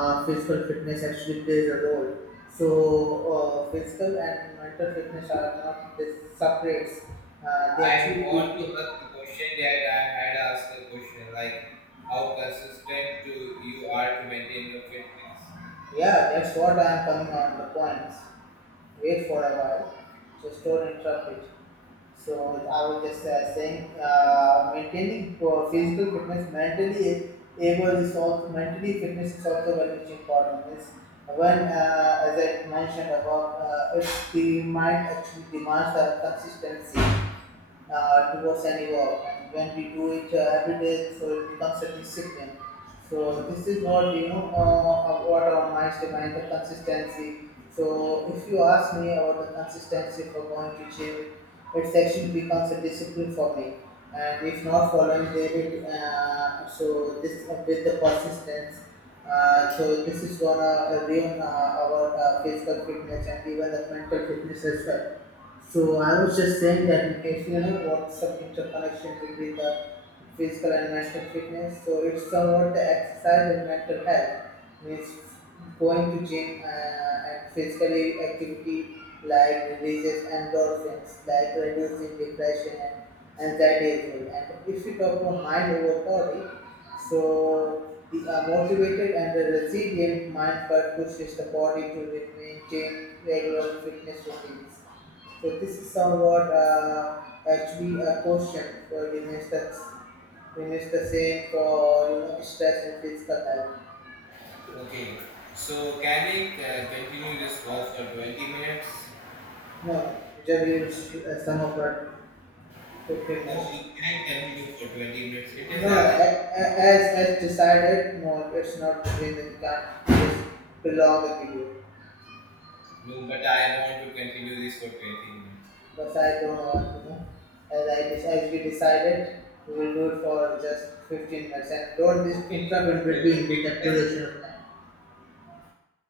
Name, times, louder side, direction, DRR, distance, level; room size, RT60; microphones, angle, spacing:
voice 1, 0.0-2.1 2.6-5.7 6.0-6.1 6.4-6.8 7.4-8.4 12.1-12.2 12.9-13.0 15.6-15.7 15.9-18.0 19.0-19.9 20.6-21.4 22.3-27.2 27.6-30.8 31.3-37.2 37.9-42.5 43.1-46.6 46.9-47.3 47.8-51.2 51.7-53.7 54.1-58.6 59.3-65.0 65.7-69.8 70.4-74.3 74.8-75.0 75.6-78.8 79.2-81.0 81.3-82.9 83.4-84.4 84.7-86.5 86.9-87.8 88.1-93.0 93.2-93.7 94.3-94.5 95.4-97.1 97.5-99.8 100.6-103.7 104.7-104.8 107.2-107.5 109.8-110.1 110.5-111.9 113.1-113.6 114.1-114.2 115.7-120.4 120.8-121.7 126.0-127.2 127.7-129.2 129.7-130.7 131.1-134.3, equal, 5° right, -7 dB, 0.4 m, -25 dB
voice 2, 7.7-11.5 12.1-15.0 104.3-109.9 112.6-116.2 123.0-125.5 132.5-132.7 133.1-134.0, left 1 dB, 30° left, -9 dB, 1.4 m, -30 dB
3.3 x 2.6 x 3.3 m, 0.84 s
head